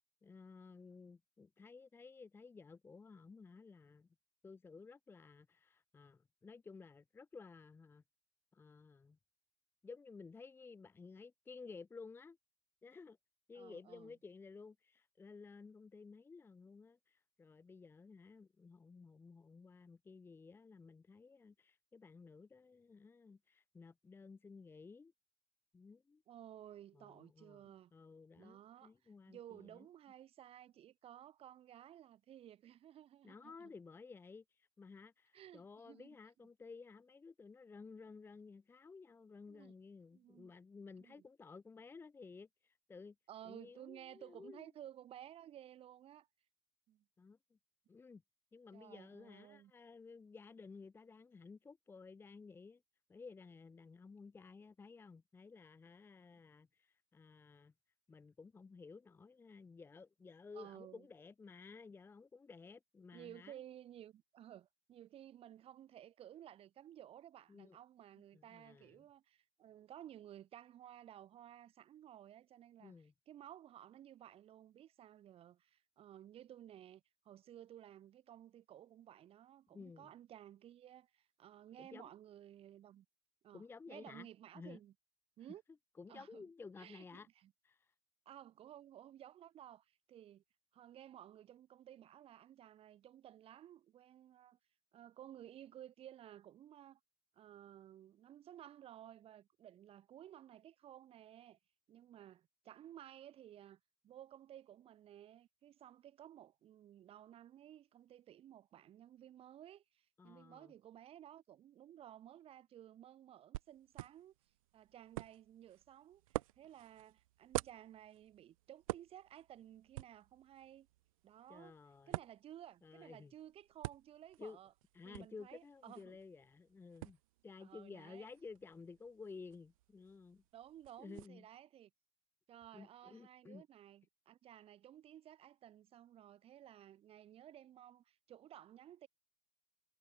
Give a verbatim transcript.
Ờ, thấy thấy thấy vợ của ổng hả là cư xử rất là, à, nói chung là rất là, à, ờ, giống như mình thấy bạn ấy chuyên nghiệp luôn á, chuyên Ờ, nghiệp trong ờ. cái chuyện này luôn, lên lên công ty mấy lần luôn á. Rồi bây giờ hả, hôm hôm hôm qua hôm kia gì á là mình thấy, a, cái bạn nữ đó hả, nộp đơn xin nghỉ. Ừm. Ôi, Ờ, tội ờ, chưa! ừ, đó, Đó, thấy qua dù kia á. đúng hay sai chỉ có con gái là thiệt. Đó, thì bởi vậy, mà hả, trời ơi, biết hả, công ty hả, mấy đứa tụi nó rần rần rần nhà kháo nhau, rần Ừm, rần như ừm, mà mình thấy ừm. cũng tội con bé đó thiệt, tự tự Ờ, nhiên tui nghe tui cũng thấy thương con bé đó ghê luôn á. Ừm. Đó, ừm, nhưng mà bây Trời giờ hả, ơi! gia đình người ta đang hạnh phúc rồi, đang vậy á, bởi vì đàn đàn ông con trai á, thấy hông? Thấy là hả, à, à, mình cũng hông hiểu nổi ha, vợ vợ ổng cũng Ừ. đẹp mà, vợ ổng cũng đẹp, mà Nhiều hả khi nhiều ờ, nhiều khi mình không thể cưỡng lại được cám dỗ đó bạn. Đàn Ừm, ông mà người ta, kiểu, à. ơ, ờ, có nhiều người trăng hoa đầu hoa sẵn rồi á, cho nên là Ừm. cái máu của họ nó như vậy luôn, biết sao giờ. Ờ, như tui nè, hồi xưa tui làm cái công ty cũ cũng vậy đó, cũng có Ừm. anh chàng kia, ờ, Cũng nghe giống mọi người đồng ờ, Cũng giống nghe vậy đồng hả? nghiệp bảo thì ừm? Cũng Ờ. giống trường hợp này hả? Ờ, cũng hông cũng hông giống lắm đâu. Thì, ờ, nghe mọi người trong công ty bảo là anh chàng này chung tình lắm, quen, ơ, ờ, cô người yêu cươi kia là cũng, ơ, ờ, năm sáu năm rồi và định là cuối năm này kết hôn nè. Nhưng mà chẳng may á thì, à, vô công ty của mình nè, cái xong cái có một ừm, đầu năm ấy, công ty tuyển một bạn nhân viên mới, nhân viên mới Ờ. thì cô bé đó cũng đúng rồi, mới ra trường mơn mởn, xinh xắn, à, tràn đầy nhựa sống. Thế là anh chàng này bị trúng tiếng sét ái tình khi nào không hay. Đó, cái Trời này là chưa cái này là ơi! chưa kết hôn, chưa lấy Chưa vợ, thì à, mình chưa kết thấy hôn, ờ. chưa lấy vợ, ừ, trai chưa Ờ, vợ, đấy. gái chưa chồng thì có quyền, ờ. Đúng, đúng, thì đấy, thì trời ơi, hai đứa này, anh chàng này trúng tiếng sét ái tình xong rồi thế là ngày nhớ đêm mong, chủ động nhắn tin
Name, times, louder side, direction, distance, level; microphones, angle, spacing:
voice 1, 0.2-4.1 4.4-8.0 8.5-9.2 9.8-12.4 12.8-13.2 13.5-25.1 25.7-26.2 26.9-29.9 33.2-43.2 43.4-44.7 47.2-47.6 47.9-48.2 48.5-52.8 53.1-57.7 58.1-63.5 67.5-67.8 68.3-69.0 72.8-73.1 79.7-80.1 81.8-82.0 83.5-84.3 84.5-84.8 86.0-87.3 87.6-87.9 110.2-110.7 121.5-122.2 122.8-123.3 124.4-124.6 124.9-127.2 127.4-130.4 131.0-131.5 132.7-133.6, left 4 dB, 15° left, 1.0 m, -55 dB
voice 2, 13.5-14.1 26.3-27.9 28.4-33.7 35.3-36.1 39.5-39.7 40.1-40.5 41.0-41.2 43.3-46.3 46.9-47.0 48.7-49.7 60.5-61.0 63.1-72.9 73.3-83.1 83.4-84.9 85.4-85.6 86.1-86.4 86.8-87.2 88.3-90.4 90.7-94.6 94.9-97.0 97.4-101.6 101.9-114.3 114.7-120.9 121.2-121.7 122.1-124.7 125.0-126.2 127.6-128.3 130.5-131.9 132.5-139.1, right 11 dB, 35° right, 2.7 m, -56 dB
sound 1, 113.5-131.3, right 18 dB, 80° right, 1.8 m, -49 dB
supercardioid pair, 130°, 17 cm